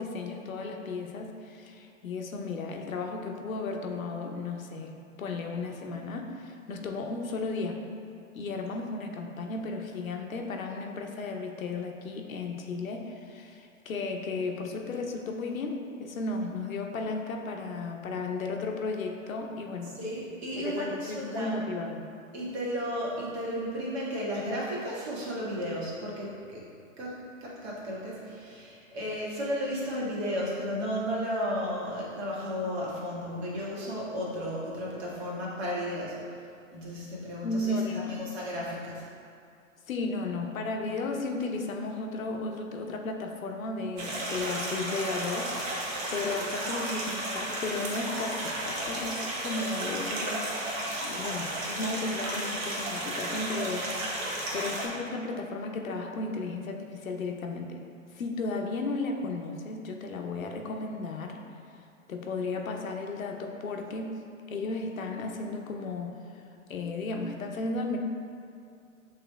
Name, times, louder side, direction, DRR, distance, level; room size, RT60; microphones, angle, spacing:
voice 1, 0.0-7.8 8.3-20.0 20.6-22.1 37.4-38.2 39.9-50.4 51.0-54.0 54.5-57.8 58.1-61.4 62.1-64.2 64.5-66.4 66.7-68.0, left 3 dB, 80° left, 2 dB, 0.7 m, -34 dB
voice 2, 19.9-21.5 22.3-26.6 27.0-36.2 36.7-37.7 37.9-39.1, equal, 50° right, -5 dB, 1.5 m, -34 dB
sound 1, 44.0-54.9, right 1 dB, 25° right, 0.6 m, -33 dB
7.0 x 3.2 x 2.3 m, 2.4 s
hypercardioid pair, 125°, 40 cm